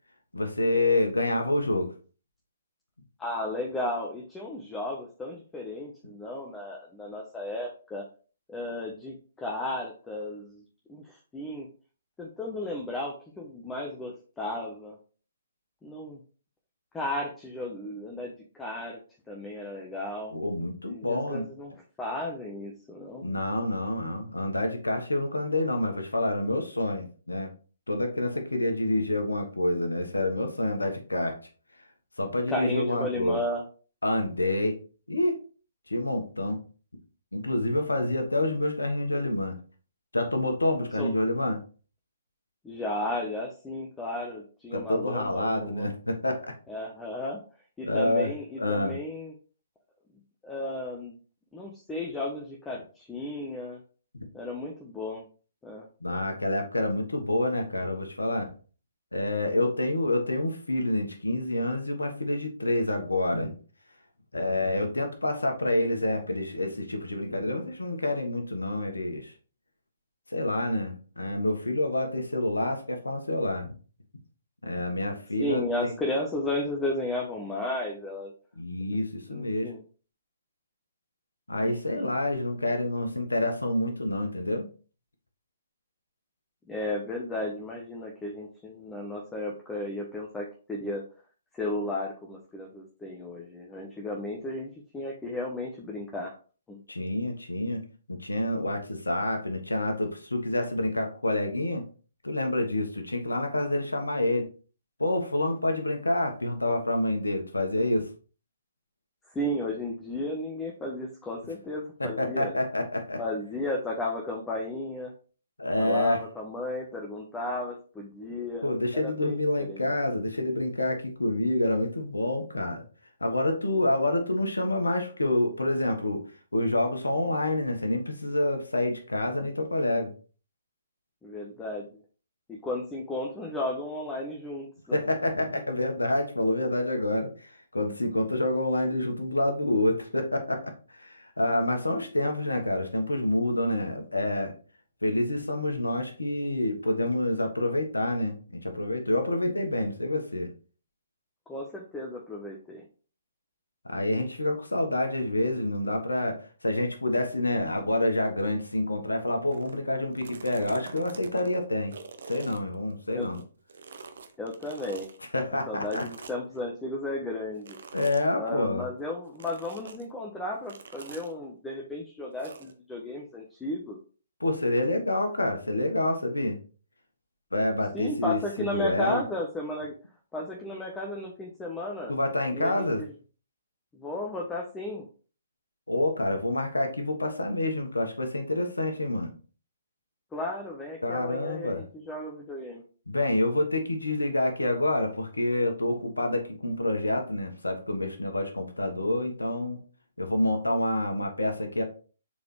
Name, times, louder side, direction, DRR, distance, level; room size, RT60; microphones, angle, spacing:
voice 1, 0.3-1.9 20.3-21.5 23.2-27.5 27.9-31.4 32.2-33.4 34.0-34.8 35.1-35.4 35.9-36.6 37.3-39.6 40.1-41.6 44.7-46.5 47.8-48.3 48.6-49.0 56.0-58.5 59.1-63.6 64.3-69.3 70.3-73.7 74.6-75.9 78.6-79.7 81.5-84.7 96.9-97.8 98.1-101.8 102.2-104.5 105.0-108.1 112.0-113.2 115.6-116.2 118.6-122.8 123.2-126.2 126.5-130.1 134.9-144.5 145.0-150.5 153.8-161.9 162.3-163.4 165.3-166.0 167.9-168.8 174.4-176.6 177.5-179.2 182.1-183.0 185.9-189.3 191.0-191.8 193.1-199.8 200.2-201.8, left 1 dB, 85° left, 4 dB, 1.4 m, -27 dB
voice 2, 3.2-8.0 8.5-10.6 10.9-11.7 12.2-15.0 15.8-16.2 16.9-19.0 19.3-20.4 20.8-21.7 22.0-23.3 32.5-33.6 41.0-41.1 42.6-45.9 46.7-47.4 47.8-49.3 50.4-51.1 51.5-53.8 54.3-55.3 55.6-55.9 75.4-78.3 78.8-79.0 79.3-79.8 81.6-82.1 86.7-91.0 91.5-96.4 96.7-96.8 109.3-112.5 113.2-115.1 115.8-119.9 131.2-132.0 132.5-135.0 151.5-152.8 163.1-163.3 164.4-165.1 165.7-167.8 168.3-174.0 177.9-179.9 180.3-182.1 182.5-183.1 183.9-185.1 190.3-192.8, left 1 dB, 10° left, -1 dB, 1.0 m, -34 dB
sound 1, 159.5-159.8 160.1-163.4 163.7-165.2 165.9-166.6 167.6-168.3 169.4-170.0 170.7-171.3 172.4-172.7, right 4 dB, 65° right, 0.9 m, -45 dB
7.1 x 4.2 x 3.3 m, 0.38 s
figure-of-eight pair, 130°, 0 cm